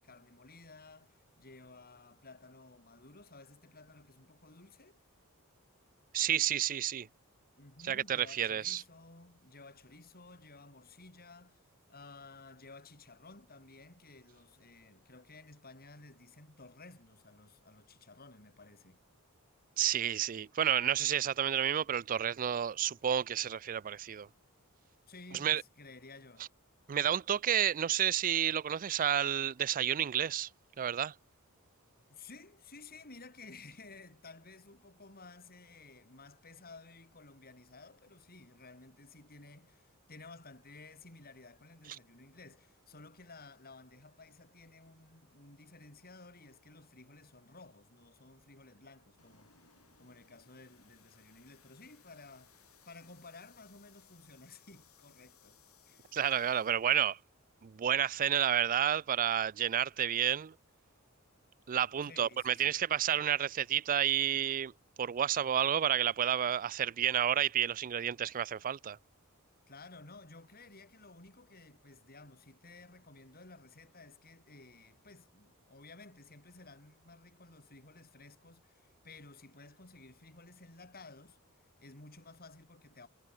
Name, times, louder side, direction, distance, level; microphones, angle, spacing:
voice 1, 0.0-5.0 7.6-11.6 11.9-19.0 25.1-26.5 32.1-49.7 50.0-56.1 62.0-62.8 69.7-81.4 81.8-83.1, left 3 dB, 45° left, 6.4 m, -55 dB
voice 2, 6.1-7.1 7.9-8.8 19.8-24.3 25.3-25.6 26.9-30.5 30.8-31.1 56.1-57.2 57.6-60.5 61.7-64.7 65.0-69.0, right 10 dB, 40° right, 0.4 m, -30 dB
sound 1, 49.2-56.9, left 9 dB, 70° left, 3.9 m, -64 dB
head